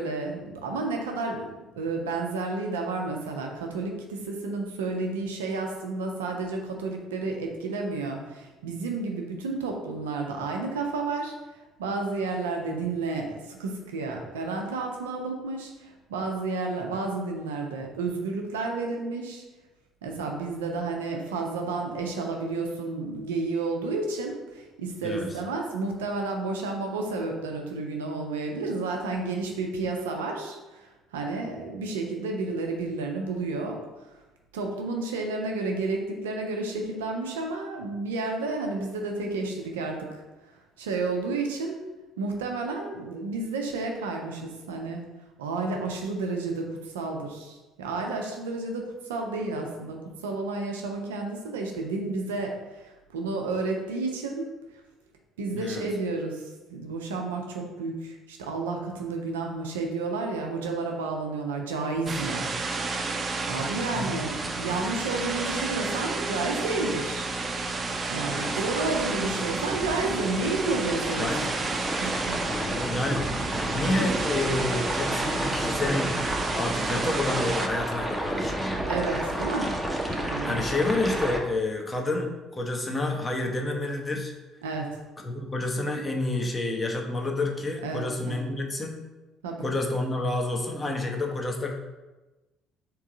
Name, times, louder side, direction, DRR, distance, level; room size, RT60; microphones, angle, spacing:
voice 1, 0.0-11.3 11.8-19.4 20.0-33.8 34.5-40.2 40.8-41.8 42.2-45.0 45.4-54.5 55.4-56.4 56.7-62.5 63.5-67.3 68.1-71.3 72.0-72.4 76.9-77.0 78.9-79.7 80.1-80.7 84.6-84.9 87.8-88.4 89.4-89.6, right 3 dB, 80° right, 2 dB, 0.6 m, -31 dB
voice 2, 25.0-25.3 55.5-55.9 63.9-64.1 68.3-68.5 71.2-71.5 72.5-73.3 73.7-76.1 76.6-78.8 80.4-84.3 85.2-88.9 89.6-91.7, left 2 dB, 25° left, 2 dB, 0.9 m, -29 dB
sound 1, 62.1-77.7, right 3 dB, 35° right, 0.5 m, -31 dB
sound 2, 64.1-81.4, right 1 dB, 10° right, 0.8 m, -33 dB
3.7 x 3.1 x 4.7 m, 1.1 s
figure-of-eight pair, 50°, 0 cm